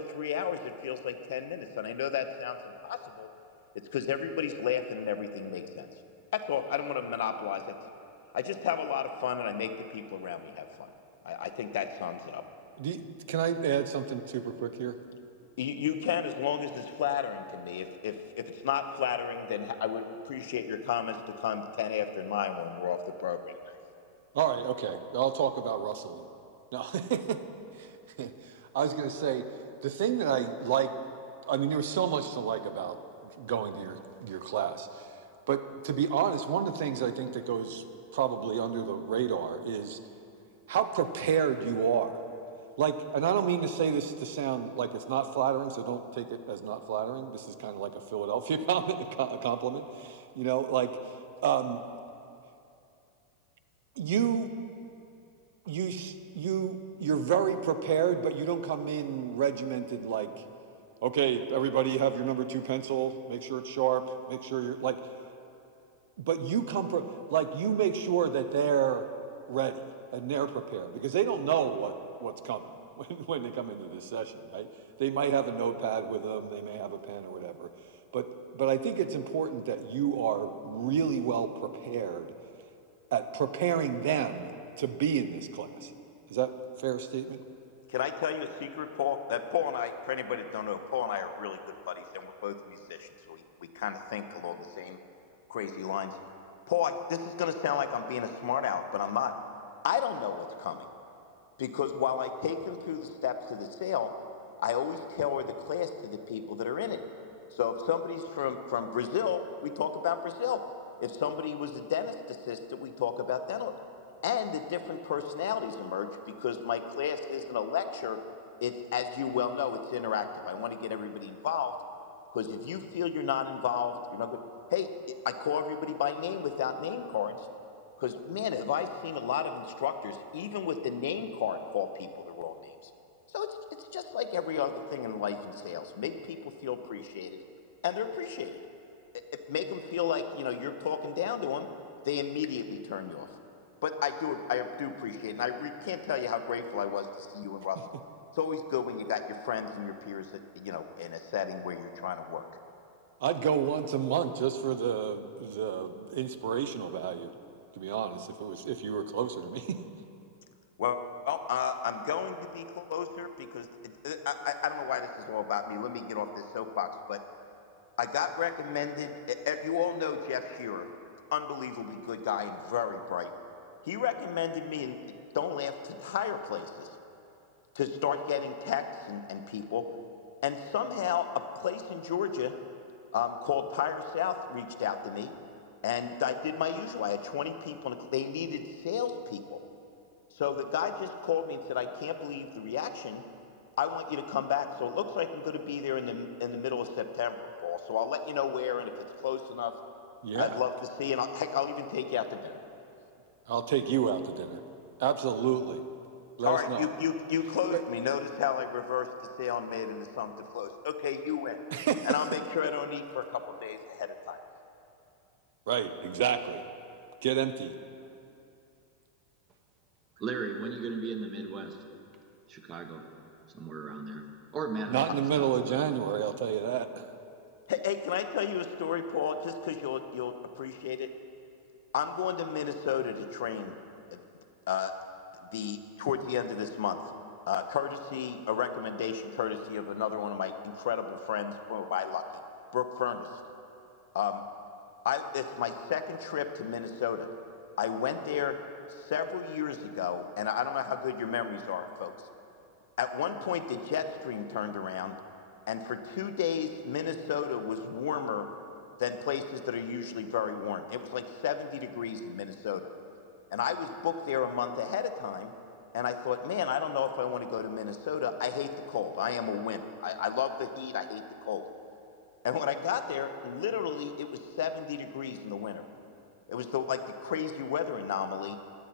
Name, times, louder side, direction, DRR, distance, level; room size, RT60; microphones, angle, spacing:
voice 1, 0.0-2.6 2.8-3.3 3.9-5.9 6.3-7.8 8.3-10.9 11.2-12.4 15.6-23.5 87.9-91.6 91.8-93.4 93.7-95.0 95.5-96.1 96.7-99.3 99.8-100.9 101.6-104.1 104.6-107.0 107.5-110.6 111.0-113.7 114.2-116.1 116.4-118.2 118.6-121.7 122.3-124.4 124.7-124.9 125.2-127.4 128.0-132.7 133.3-137.4 137.8-138.6 139.5-141.7 142.0-143.3 143.8-147.8 148.4-150.3 150.6-152.4 160.8-161.0 161.3-167.2 168.0-170.9 171.3-173.3 173.9-175.0 175.3-176.9 177.7-179.8 180.4-181.3 181.6-182.5 183.1-185.3 185.8-189.6 190.4-193.2 193.8-198.9 199.2-199.7 200.3-200.7 201.0-202.6 206.5-209.1 209.4-211.6 212.0-214.4 227.7-231.1 231.9-233.8 234.1-234.2 234.7-234.9 235.5-237.0 237.5-242.2 242.7-243.3 244.1-244.4 245.0-247.3 247.8-248.6 249.0-252.1 253.0-255.1 255.7-258.5 259.0-262.9 263.5-265.5 265.9-271.6 272.4-275.8 276.5-278.6, left 9 dB, 90° left, 9 dB, 0.7 m, -32 dB
voice 2, 12.8-15.0 24.3-26.3 26.7-27.4 27.8-27.9 28.2-29.5 29.8-30.9 31.5-33.0 33.2-35.1 35.5-37.8 38.1-40.0 40.7-42.2 42.8-51.0 51.4-51.8 54.0-54.5 55.7-60.3 61.0-65.0 66.2-69.1 69.5-69.8 70.1-72.7 73.0-74.7 75.0-77.7 78.1-82.3 83.1-84.5 84.8-85.9 86.3-87.4 153.2-157.3 157.7-159.8 200.2-200.6 203.5-204.6 205.0-205.8 206.4-206.9 207.7-207.8 211.7-212.3 215.7-216.6 217.2-217.7 224.9-227.1, right 9 dB, 80° right, 12 dB, 0.6 m, -30 dB
voice 3, 220.2-221.8 222.5-223.1 223.5-224.3 224.5-225.8, right 4 dB, 25° right, 6 dB, 1.0 m, -37 dB
16.0 x 10.5 x 4.3 m, 2.7 s
supercardioid pair, 160°, 0 cm